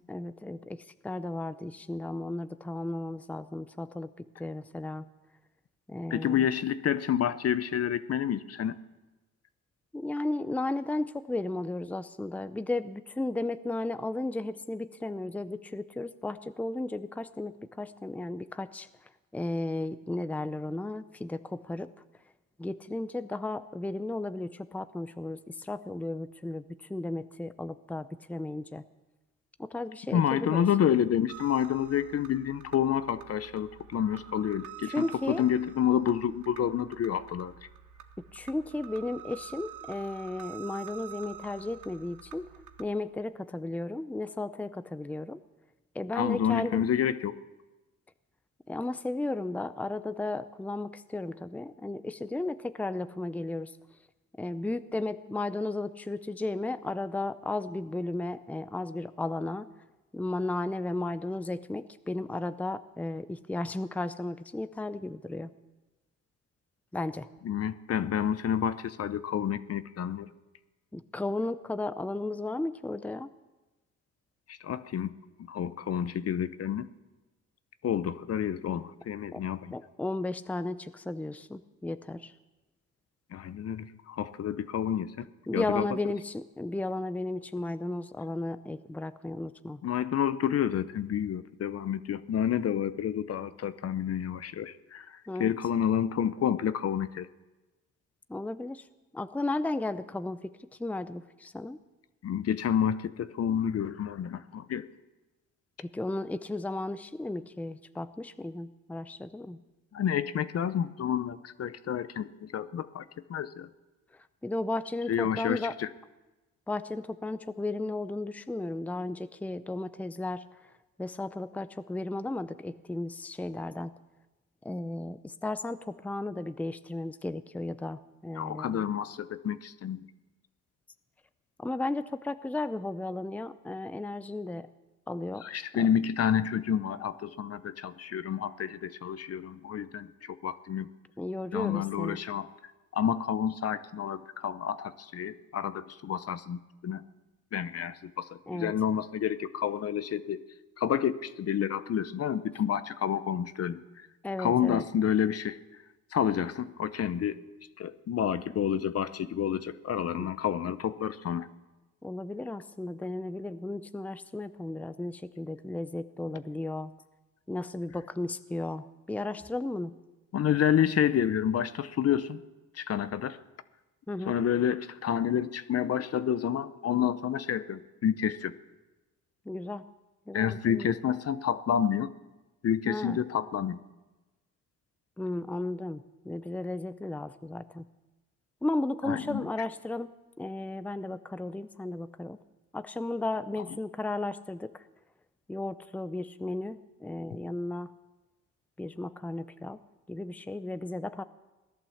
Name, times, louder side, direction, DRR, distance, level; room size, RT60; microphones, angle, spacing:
voice 1, 0.1-0.8 1.0-4.1 4.4-5.1 5.9-6.5 9.9-18.9 19.3-21.9 22.6-28.8 29.6-30.7 34.8-35.5 38.3-42.5 42.8-45.4 45.9-46.9 48.7-53.7 54.4-59.7 60.1-65.5 66.9-67.3 70.9-73.3 79.3-79.4 79.7-82.3 85.5-89.8 95.3-95.5 98.3-98.9 99.1-100.5 100.8-101.8 105.8-109.6 114.4-115.8 116.7-120.5 121.0-123.9 124.6-128.9 131.6-134.7 135.1-135.5 135.7-135.9 141.2-142.2 148.5-148.7 154.2-154.8 160.1-160.3 162.0-166.9 167.5-169.9 174.1-174.4 179.5-179.9 180.3-180.9 182.9-183.2 185.2-187.8 188.6-190.1 190.4-192.4 192.7-194.8 195.5-197.9 198.8-199.8 200.1-201.2, left 2 dB, 5° left, 12 dB, 0.6 m, -34 dB
voice 2, 6.1-8.7 30.1-37.5 46.2-47.3 67.4-70.3 74.6-75.1 75.5-76.9 77.8-79.7 83.3-85.3 85.5-85.8 89.8-95.1 95.4-97.3 102.2-104.8 109.9-113.0 113.3-113.7 115.1-115.9 128.4-130.1 135.4-140.9 141.5-142.5 142.9-147.0 147.5-150.4 150.8-153.8 154.4-155.6 156.1-157.4 157.8-161.5 170.3-172.4 172.8-173.4 174.3-178.6 180.3-182.1 182.6-183.8 189.0-189.5, left 9 dB, 55° left, 13 dB, 0.8 m, -29 dB
sound 1, 31.3-42.8, right 10 dB, 80° right, 1.2 m, -48 dB
17.5 x 11.5 x 7.2 m, 1.1 s
cardioid pair, 90°, 30 cm